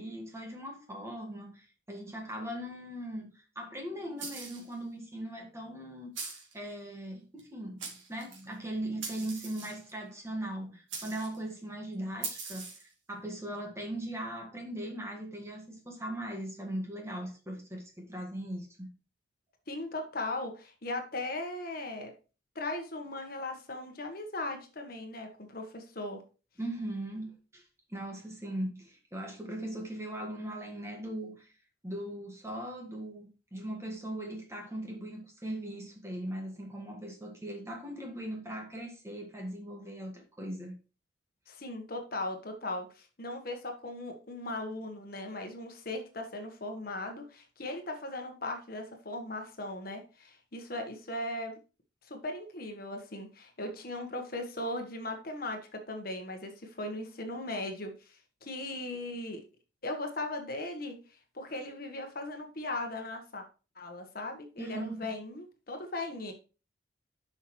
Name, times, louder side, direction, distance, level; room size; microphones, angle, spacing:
voice 1, 0.0-6.1 6.5-18.9 26.6-27.6 27.9-31.5 31.8-40.7 64.6-65.1, right 1 dB, 15° right, 1.6 m, -39 dB
sound 1, 4.2-4.7 6.2-6.5 7.4-7.5 7.8-8.4 9.0-9.9 10.9-11.4 12.2-12.9, right 5 dB, 80° right, 2.5 m, -41 dB
voice 2, 19.7-22.1 22.5-26.2 41.5-51.6 52.0-59.4 59.8-61.0 61.3-63.4 63.7-66.3, left 2 dB, 50° left, 1.4 m, -38 dB
10.5 x 5.6 x 3.1 m
head